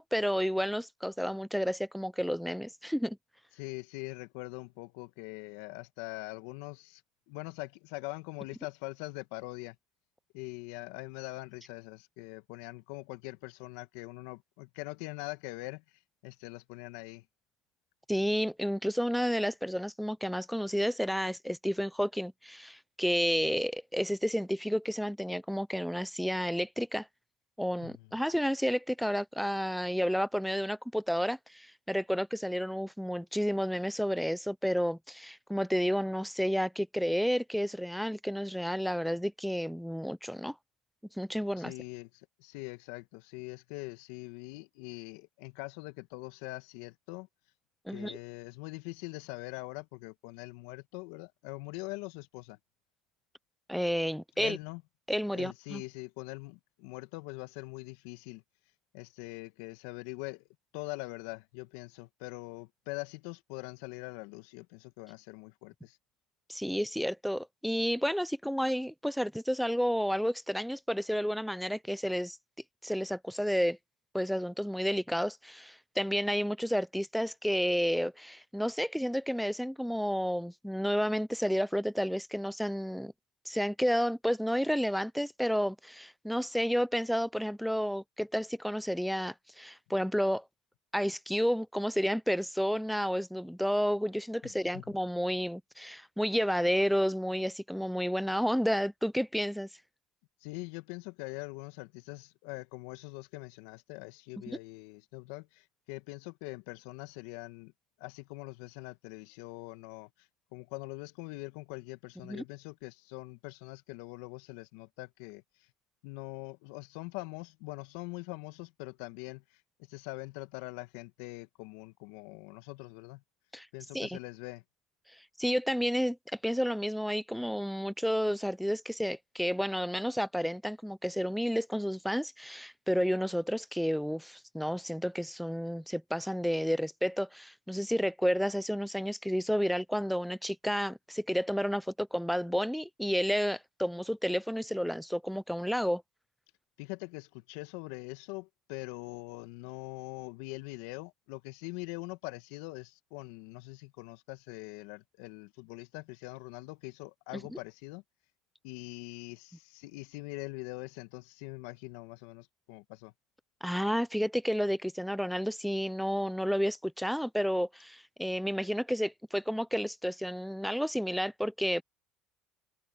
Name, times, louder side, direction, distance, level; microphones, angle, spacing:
voice 1, 0.0-3.2 18.1-27.1 27.6-40.5 41.2-41.7 47.9-48.2 53.7-54.6 55.1-55.8 66.5-72.4 72.8-73.8 74.1-83.1 83.5-90.4 90.9-99.7 112.2-112.4 123.5-123.7 123.9-124.2 125.4-126.2 126.4-146.0 163.6-171.8, equal, ahead, 0.7 m, -31 dB
voice 2, 3.6-7.0 7.3-9.7 10.3-17.2 27.8-28.1 41.6-47.3 47.9-52.6 54.4-54.8 55.3-58.4 58.9-60.4 60.7-66.0 94.4-94.9 100.4-107.7 108.0-115.7 116.0-119.6 119.9-123.2 123.7-124.6 146.8-158.0 158.6-163.1, left 24 dB, 75° left, 1.8 m, -43 dB
hypercardioid pair, 75°, 0 cm